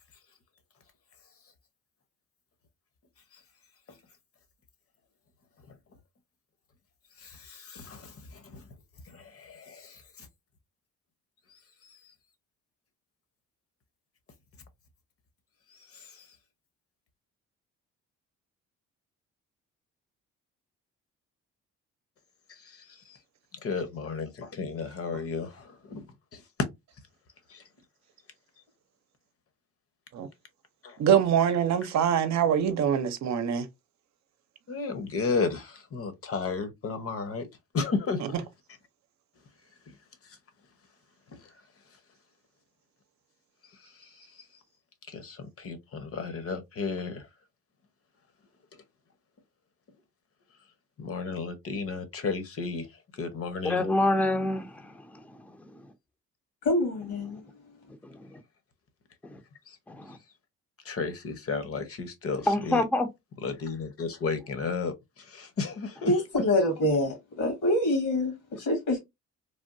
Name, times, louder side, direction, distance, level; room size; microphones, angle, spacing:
voice 1, 7.2-8.6 9.1-10.3 11.9-12.1 15.9-16.3 22.6-23.2 23.6-26.1 26.3-26.4 27.5-27.6 30.8-31.0 34.7-37.5 37.7-38.2 41.3-41.4 45.1-47.2 51.0-52.9 53.2-53.9 59.7-59.8 60.8-62.8 63.4-66.1, left 4 dB, 50° left, 0.9 m, -33 dB
voice 2, 31.0-33.7 38.2-38.3, right 8 dB, 65° right, 0.7 m, -24 dB
voice 3, 53.6-55.2 55.7-55.8 58.1-58.4 59.2-59.4 59.9-60.2 62.5-63.1, left 2 dB, 5° left, 0.5 m, -27 dB
voice 4, 56.6-57.4 66.1-69.0, left 1 dB, 75° left, 1.8 m, -26 dB
3.4 x 2.2 x 2.6 m
cardioid pair, 90°, 30 cm